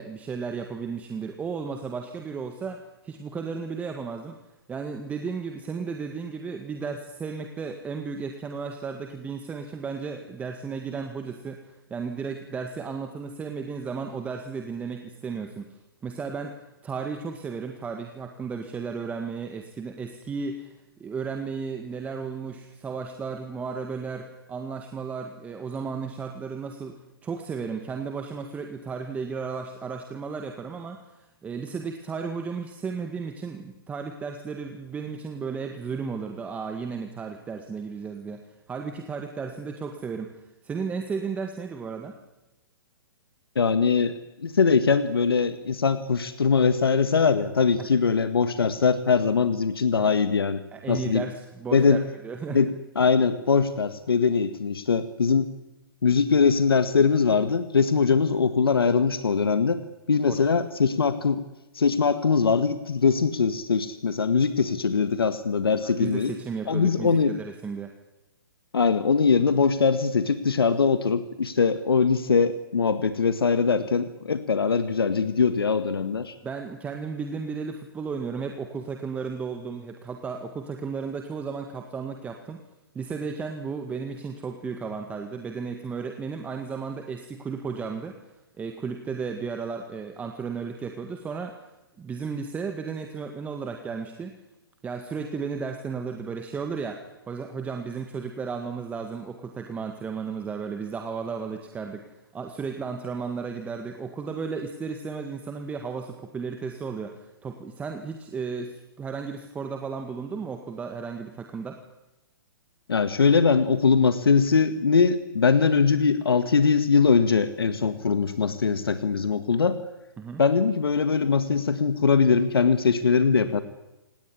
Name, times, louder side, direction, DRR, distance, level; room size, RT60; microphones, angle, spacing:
voice 1, 0.0-2.8 3.0-4.4 4.7-16.6 16.8-20.7 21.0-42.2 50.7-52.6 60.3-60.4 65.8-67.9 76.4-82.6 83.0-88.2 88.6-91.6 92.0-94.4 94.8-111.8 120.2-120.4, right 5 dB, 10° right, 4 dB, 1.9 m, -34 dB
voice 2, 43.6-44.1 44.4-50.6 50.9-51.2 51.7-52.0 52.5-52.7 53.0-55.5 56.0-59.8 60.1-61.4 61.7-66.3 66.7-67.3 68.7-76.3 112.9-119.8 120.4-123.6, left 5 dB, 85° left, 11 dB, 1.8 m, -22 dB
26.5 x 19.0 x 9.9 m, 1.0 s
hypercardioid pair, 140°, 12 cm